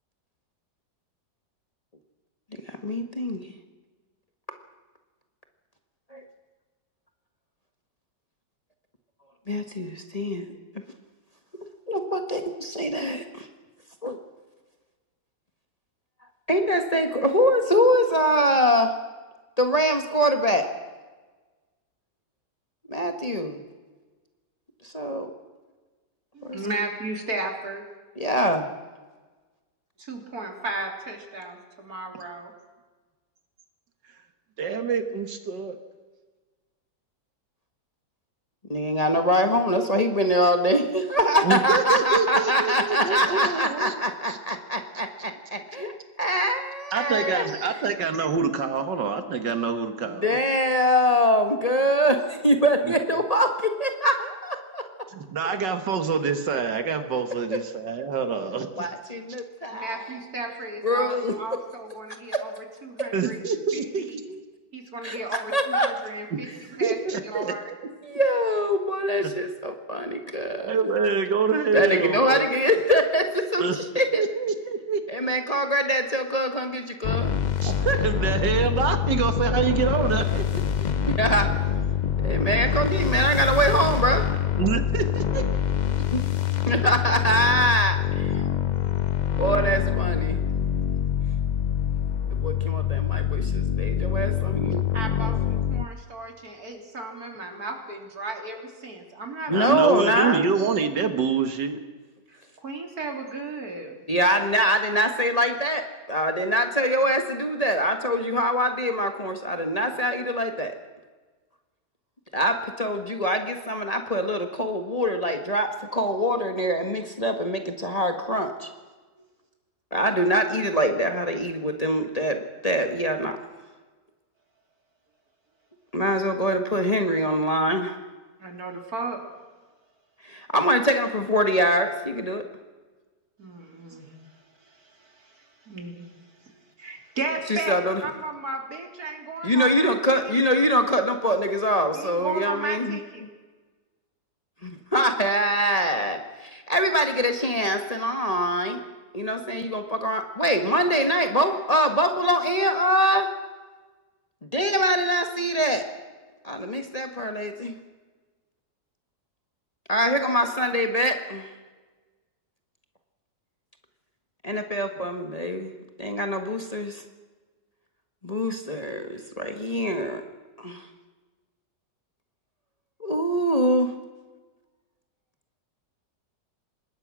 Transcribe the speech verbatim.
They got me thinking. Matthew stand. What they gonna say that? Ain't that say who is who is uh the Rams quarterback? Matthew. So Matthew Stafford. Yeah. two point five touchdowns tomorrow. Damn it, I'm stuck. Nigga ain't got no ride home. That's why he been there all day. I think I, I think I know who to call. Hold on, I think I know who to call. Damn, good. You better get to walking. No, I got folks on this side. I got folks on this side. Hold on. Watching the time. Matthew Stafford is Bro. also going to get over two hundred fifty. He's going to get over two hundred fifty passing yards. Yo, boy, that shit's so funny, cuz. Hey, man, go to hell. That nigga know how to get some shit. Hey, man, call granddad, tell cuz, come get you, cuz. The hell, nah. He gonna say how you get over there. Yeah. Hey, man, come get me, man. I gotta wait home, bro. Boy, that's funny. The boy came up that mic, but should stay your ass on you. I bought some cornstarch and ate some, and my mouth been dry ever since. I'm not. No, no, nah. You don't want to eat that bullshit. Queen said we're good. Yeah, I, I did not say it like that. I did not tell your ass to do that. I told you how I did my cornstarch. I did not say I eat it like that. I told you I get some and I put a little cold water, like drops of cold water in there and mix it up and make it to hard crunch. I do not eat it like that. How they eat it with them, that, that, yeah, no. Might as well go ahead and put Henry on the line. I know the fuck. I'm going to take him for forty yards. You can do it. Mm-hmm. That she said, don't my bitch ain't going. You know you don't cut. You know you don't cut them fuck niggas off. So you know what I mean. Everybody get a chance tonight. You know what I'm saying? You gonna fuck around. Wait, Monday night, both uh Buffalo and uh. Damn, I did not see that. I done mixed that parlay too. All right, here go my Sunday bet. N F L for me, baby. They ain't got no boosters. Boosters right here. Ooh.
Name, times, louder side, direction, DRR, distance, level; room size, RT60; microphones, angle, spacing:
voice 1, 2.7-3.4 6.1-6.2 9.5-10.5 11.9-13.5 14.0-14.2 16.5-18.9 19.6-20.6 22.9-23.6 24.8-25.3 26.5-26.6 28.2-28.7 38.7-47.5 50.0-54.8 58.8-60.1 60.8-61.3 62.3-62.4 65.0-65.2 65.5-65.9 68.0-70.7 71.7-74.2 75.1-77.3 81.1-81.5 82.2-84.2 86.1-86.2 86.7-88.4 89.4-90.4 92.4-94.8 99.5-100.4 104.1-105.8 106.1-110.7 112.3-118.7 119.9-123.4 125.9-128.0 130.2-132.4 137.5-138.0 139.4-143.0 144.6-148.8 149.1-153.3 154.5-155.8 156.4-157.7 159.9-161.5 164.4-165.7 166.0-167.0 168.2-170.2 170.6-170.8 173.0-173.9, equal, 20° left, 5 dB, 1.5 m, -24 dB
voice 2, 26.3-27.9 30.0-32.5 59.7-63.4 63.7-63.8 64.1-64.2 64.7-66.5 66.8-67.0 67.2-67.6 94.9-99.7 102.3-104.0 128.4-129.2 133.4-137.7 138.0-140.3 141.9-143.2, right 3 dB, 60° right, 3 dB, 3.7 m, -35 dB
voice 3, 34.6-35.8 41.4-44.0 44.3-44.4 46.9-50.4 52.8-52.9 55.1-58.7 63.1-64.4 66.3-66.4 66.7-67.5 69.2-69.3 70.6-72.5 73.6-73.8 74.1-75.1 77.6-80.6 81.0-81.1 84.6-85.7 99.5-101.8, right 5 dB, 85° right, 8 dB, 2.2 m, -26 dB
Growling Analog Drone, 77.0-95.9, left 9 dB, 65° left, 0.4 m, -25 dB
25.5 x 20.0 x 6.2 m, 1.3 s
omnidirectional pair, 1.9 m